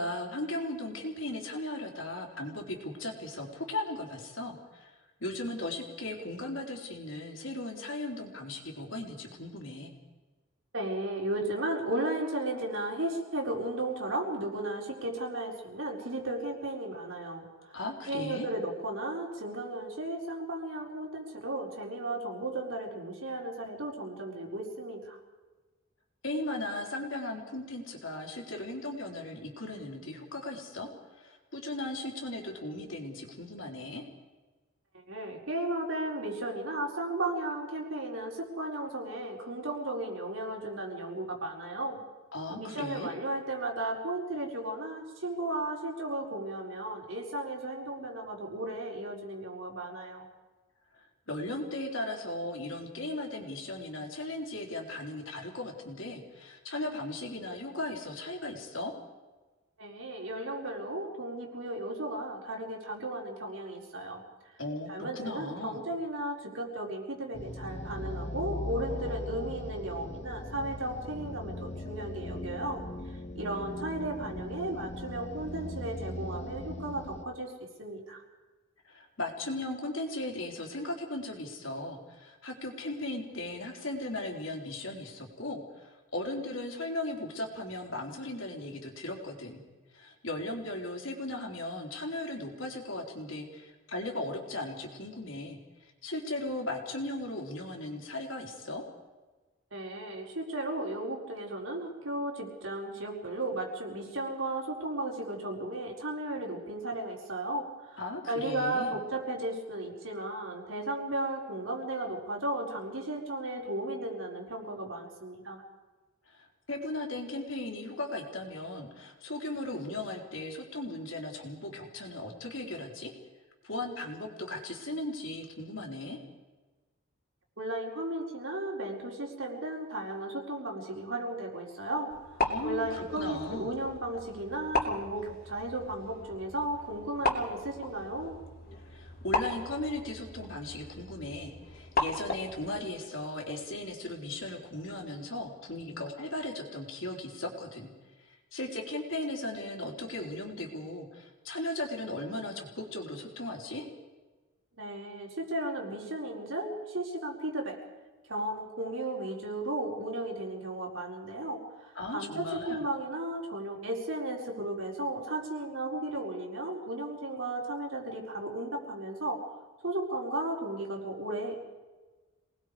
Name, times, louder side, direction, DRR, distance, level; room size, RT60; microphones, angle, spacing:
voice 1, 0.0-4.9 5.2-9.9 17.7-18.5 26.2-30.9 31.2-34.0 42.3-43.1 51.3-58.9 64.6-65.8 78.9-89.6 89.9-95.6 96.0-98.8 108.0-109.0 116.4-123.1 123.6-126.2 132.4-133.7 138.9-147.9 148.5-153.9 162.0-162.8, left 2 dB, 75° left, 1 dB, 3.6 m, -37 dB
voice 2, 10.7-17.8 18.1-25.2 35.1-42.0 42.5-50.3 59.8-64.2 64.9-72.8 73.3-77.5 77.8-78.2 99.7-108.0 108.3-115.6 127.6-132.1 132.6-138.3 154.8-157.7 158.3-169.4 169.8-171.6, right 1 dB, 85° right, -1 dB, 4.6 m, -35 dB
futuristic ambient, 67.3-77.2, left 1 dB, 35° left, 1.2 m, -39 dB
sound 1, 132.1-142.7, left 2 dB, 50° left, 2.8 m, -36 dB
27.5 x 19.5 x 5.0 m, 1.2 s
head